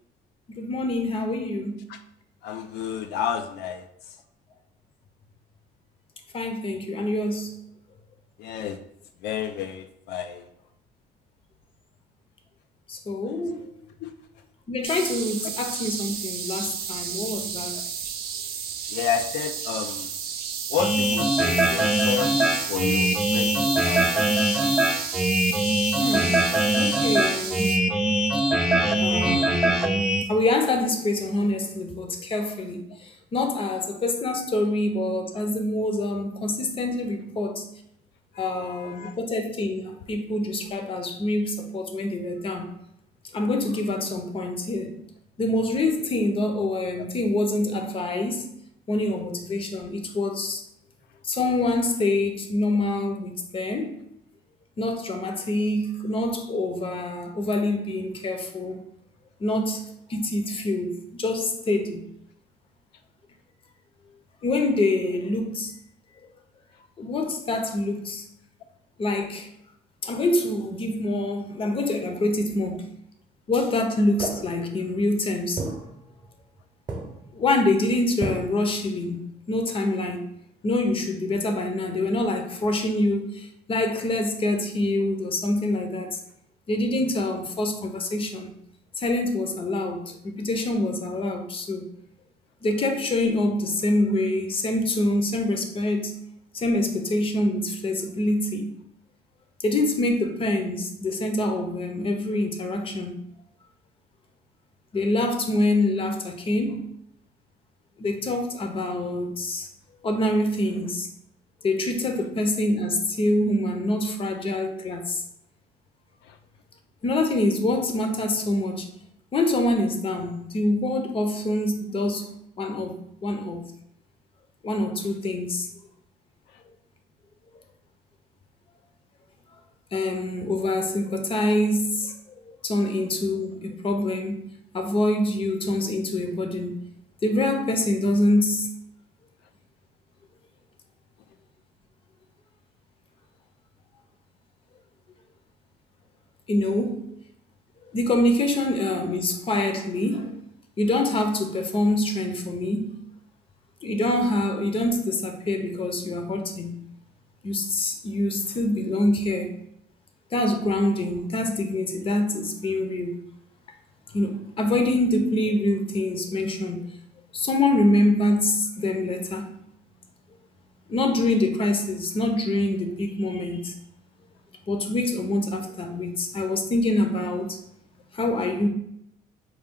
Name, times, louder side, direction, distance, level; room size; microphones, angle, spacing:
voice 1, 0.5-1.9 6.3-7.5 12.9-13.7 14.7-17.8 26.0-27.8 29.0-30.0 30.3-37.6 38.4-42.7 43.3-45.0 45.4-48.5 48.9-50.6 51.2-54.0 54.8-58.8 59.4-59.8 60.1-62.1 64.4-65.7 67.0-68.2 69.0-69.5 70.0-72.9 73.5-75.7 77.3-80.2 80.6-86.2 86.7-88.5 89.0-91.9 92.6-96.1 96.5-98.8 99.6-103.1 104.9-106.8 108.0-109.7 110.0-111.1 111.6-115.2 117.0-118.9 119.3-122.3 122.6-123.7 124.6-125.7 129.9-132.1 132.6-134.4 134.7-136.8 137.2-138.7 146.5-147.0 147.9-150.4 150.8-153.0 153.8-156.8 157.4-159.5 160.3-163.1 164.1-166.9 167.3-169.5 170.9-173.7 174.7-177.6 178.1-178.7, left 1 dB, 30° left, 0.6 m, -25 dB
voice 2, 2.4-4.2 8.4-8.8 9.2-10.5 13.3-13.7 14.0-14.1 17.7-17.8 18.9-20.1 20.7-24.1 38.3-39.1 116.2-116.4 126.5-126.6, left 8 dB, 80° left, 0.4 m, -31 dB
sound 1, 14.8-27.8, right 7 dB, 65° right, 0.5 m, -32 dB
sound 2, 20.8-30.2, right 1 dB, 5° right, 0.4 m, -22 dB
sound 3, 74.2-75.0 75.6-76.6 76.9-77.5 78.2-78.7, right 3 dB, 25° right, 0.8 m, -34 dB
4.5 x 2.2 x 3.6 m
cardioid pair, 110°, 17 cm